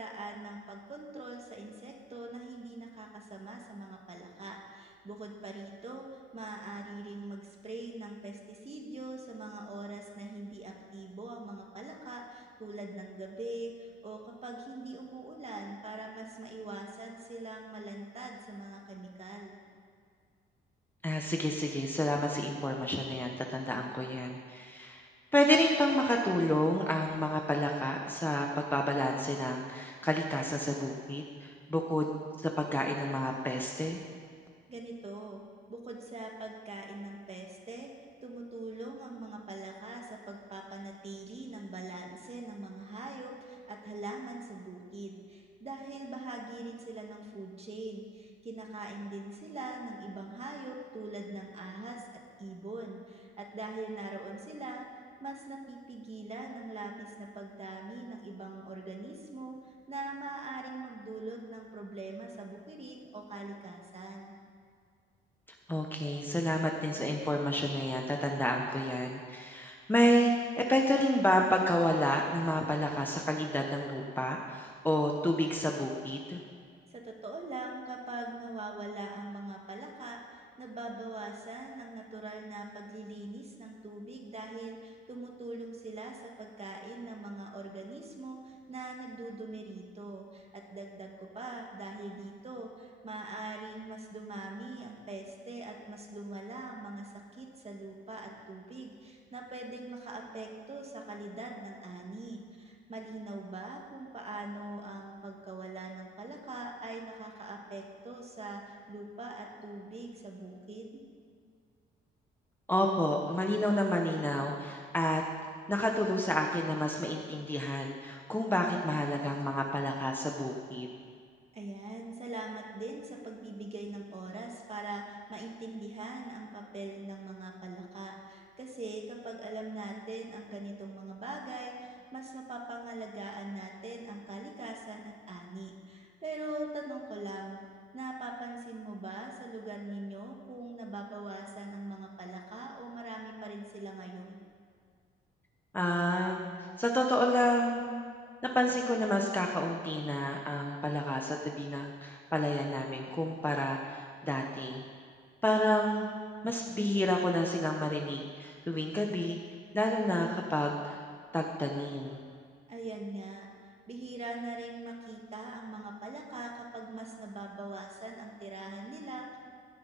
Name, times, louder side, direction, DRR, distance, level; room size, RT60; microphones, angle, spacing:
voice 1, 0.0-6.0 6.3-19.6 34.7-35.4 35.7-37.9 38.2-52.0 52.4-64.3 76.9-111.0 121.5-137.6 137.9-144.4 162.7-163.5 163.9-169.4, right 2 dB, 30° right, 2 dB, 1.8 m, -43 dB
voice 2, 21.0-25.0 25.3-32.1 32.4-34.0 65.7-76.4 112.7-115.2 115.7-120.9 145.7-147.8 148.4-154.8 155.4-156.1 156.4-159.4 159.7-161.0 161.3-162.2, left 1 dB, 10° left, 1 dB, 1.0 m, -30 dB
16.0 x 9.4 x 4.1 m, 2.1 s
cardioid pair, 90°, 20 cm